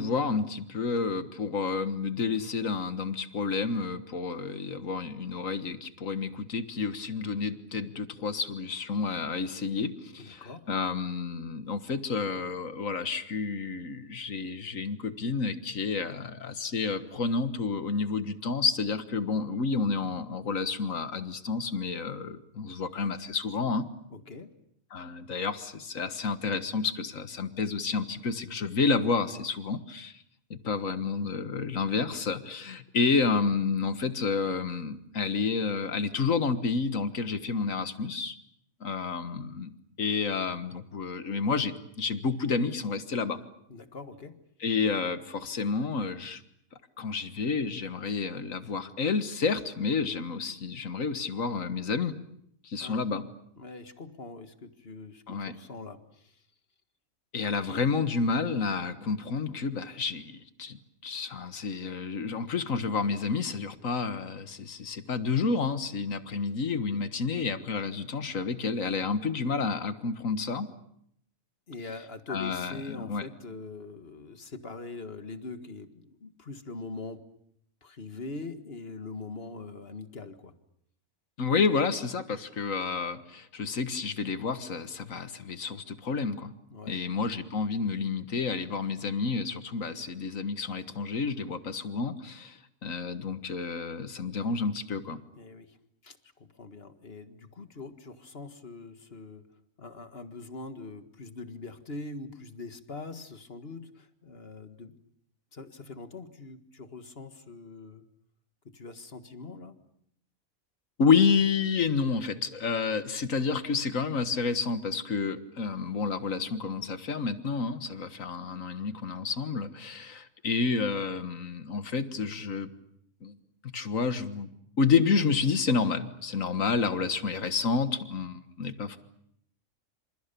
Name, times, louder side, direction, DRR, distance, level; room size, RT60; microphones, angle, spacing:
voice 1, 0.0-23.8 24.9-30.2 30.5-38.4 38.8-39.7 40.0-43.4 44.6-46.4 47.0-52.1 52.6-53.2 55.3-55.5 57.3-70.7 72.3-73.3 81.4-86.5 86.9-95.2 111.0-122.7 123.2-123.3 123.7-124.5 124.8-129.0, left 5 dB, 65° left, 11 dB, 1.9 m, -30 dB
voice 2, 10.2-10.7 24.1-24.5 43.7-44.3 52.8-53.0 53.6-56.4 71.7-77.2 77.8-80.5 86.7-87.1 95.3-95.8 96.0-99.4 99.8-105.0 105.5-108.1 108.7-109.7, left 3 dB, 45° left, 9 dB, 2.0 m, -43 dB
27.0 x 27.0 x 6.9 m, 0.72 s
omnidirectional pair, 1.5 m